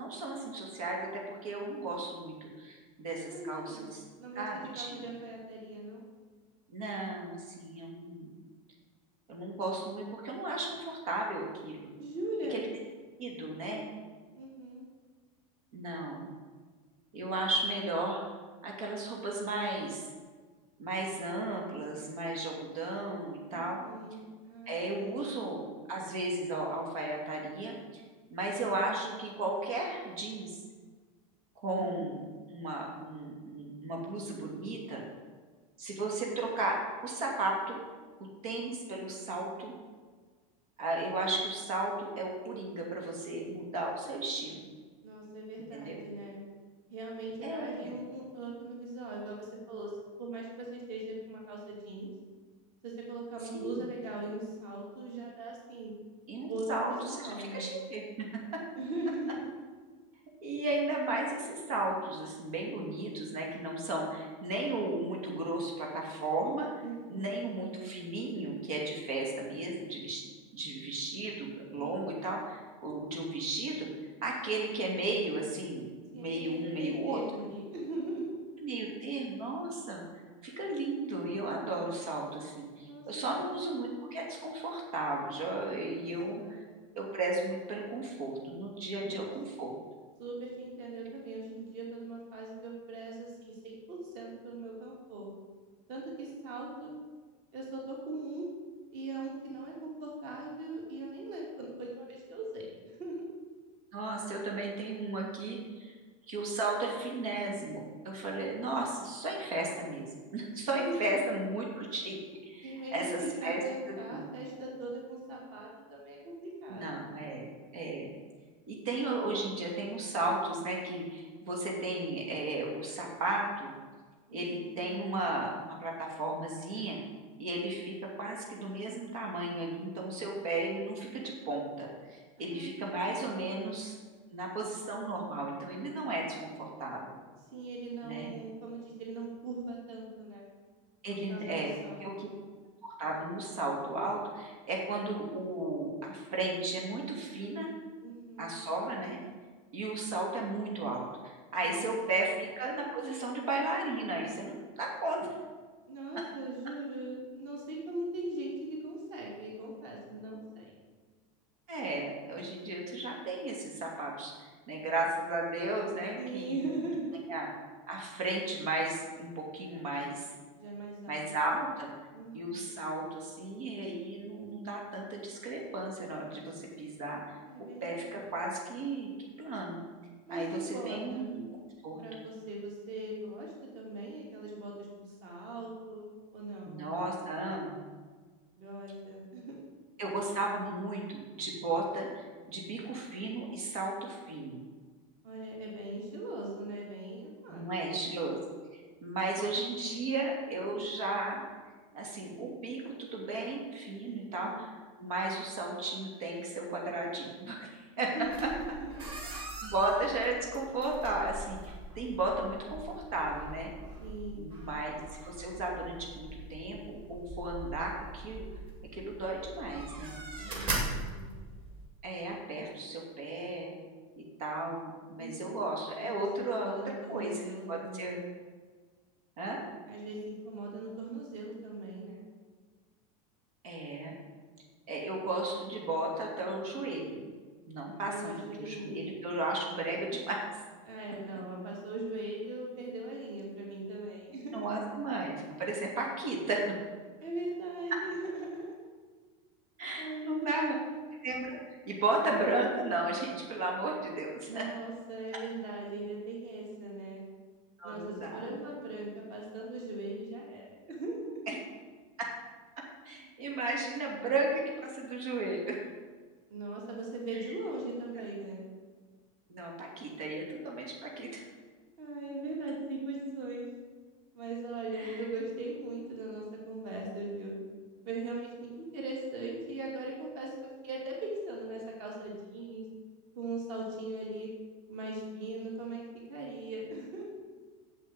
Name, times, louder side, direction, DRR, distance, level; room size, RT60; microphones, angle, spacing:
voice 1, 0.0-4.0 4.3-5.0 6.7-8.3 9.3-11.9 12.5-12.6 13.2-13.9 15.7-16.3 17.1-18.2 18.6-20.1 20.8-23.8 24.7-28.0 28.3-30.6 31.6-32.2 32.5-35.0 35.8-37.8 38.4-39.7 40.8-44.6 45.7-46.0 47.4-47.9 53.5-53.8 56.3-58.3 58.5-58.6 60.4-70.2 70.5-73.9 74.2-77.2 78.6-80.0 80.4-86.6 86.9-89.8 103.9-105.9 106.3-110.0 110.3-112.2 112.5-113.6 113.9-114.2 116.7-117.5 117.7-118.1 118.7-123.7 124.3-127.0 127.4-133.9 134.3-137.1 138.0-138.3 141.0-141.7 142.0-142.3 142.8-147.7 148.4-149.2 149.7-155.4 156.1-156.2 161.7-166.8 167.3-167.5 167.9-170.3 171.1-171.9 172.3-177.2 177.6-179.8 180.3-181.5 181.8-182.0 186.7-187.8 190.0-194.6 197.5-198.4 199.0-201.4 201.9-204.7 205.0-208.1 208.4-208.5 209.6-213.7 214.4-218.5 218.9-220.1 222.0-223.7 224.4-227.3 227.7-228.2 229.4-229.6 233.6-234.1 234.9-237.2 237.7-240.4 244.5-246.6 249.8-250.7 251.2-251.6 251.9-254.6 257.8-258.5 261.5-261.6 263.0-265.8 269.5-271.5 275.0-275.1, right 2 dB, 80° right, 0 dB, 2.8 m, -35 dB
voice 2, 3.3-3.9 4.2-6.1 12.0-12.7 14.3-14.9 23.5-25.4 31.7-32.2 45.0-46.4 46.9-49.9 50.2-52.1 52.8-55.9 56.5-57.7 58.8-59.5 66.8-67.3 71.7-72.2 76.1-78.3 82.8-83.8 86.0-86.9 89.0-89.3 90.2-95.3 95.9-96.9 97.5-98.5 98.9-103.2 110.7-111.3 112.6-117.1 124.3-124.8 132.4-133.7 137.5-140.5 141.1-142.4 148.0-148.6 151.6-152.2 155.9-160.8 166.2-167.2 170.6-171.6 172.1-172.7 177.5-178.2 180.3-181.4 182.0-186.1 186.3-186.9 188.6-189.6 195.2-197.9 204.0-204.6 208.0-209.2 214.0-214.5 220.4-221.3 225.2-225.6 226.0-228.2 229.9-232.3 237.9-239.1 240.8-244.8 247.2-248.8 250.0-250.9 254.5-257.2 257.8-261.5 266.5-268.6 272.0-273.7 274.3-277.6 278.0-282.9 283.4-284.5 284.9-286.0 286.3-287.2, right 2 dB, 45° right, -1 dB, 2.7 m, -40 dB
sound 1, 208.2-221.9, right 2 dB, 30° right, 2.0 m, -41 dB
8.1 x 7.5 x 8.1 m, 1.4 s
supercardioid pair, 175°, 18 cm